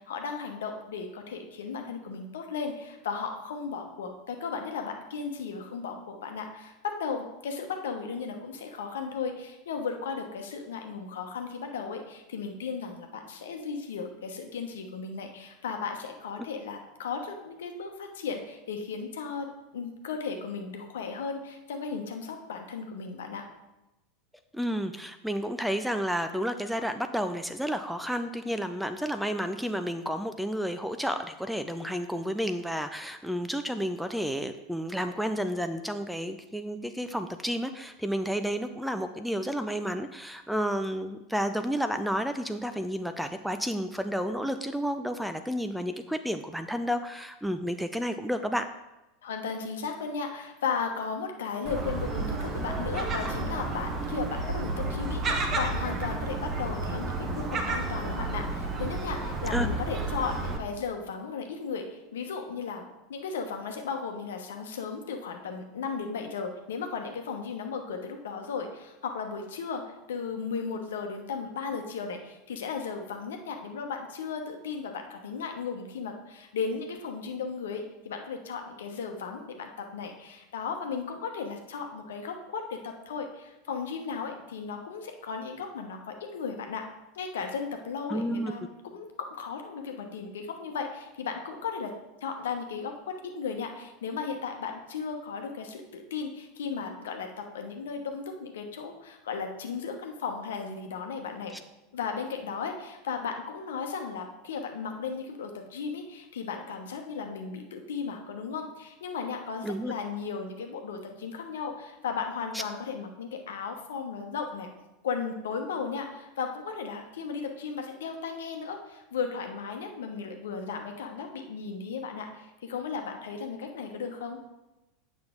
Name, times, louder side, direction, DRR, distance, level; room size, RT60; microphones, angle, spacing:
voice 1, 0.0-6.7 7.0-19.5 19.7-23.4 49.2-86.8 87.1-91.9 92.2-101.5 101.9-114.7 115.0-124.4, left 5 dB, 65° left, 4 dB, 1.0 m, -35 dB
voice 2, 24.5-48.7 59.5-59.7 88.1-88.5 109.6-109.9 112.5-112.6, equal, ahead, 9 dB, 0.4 m, -31 dB
Gull seagull, 51.7-60.6, right 2 dB, 30° right, 1.1 m, -31 dB
8.6 x 5.8 x 3.7 m, 0.99 s
figure-of-eight pair, 80°, 0 cm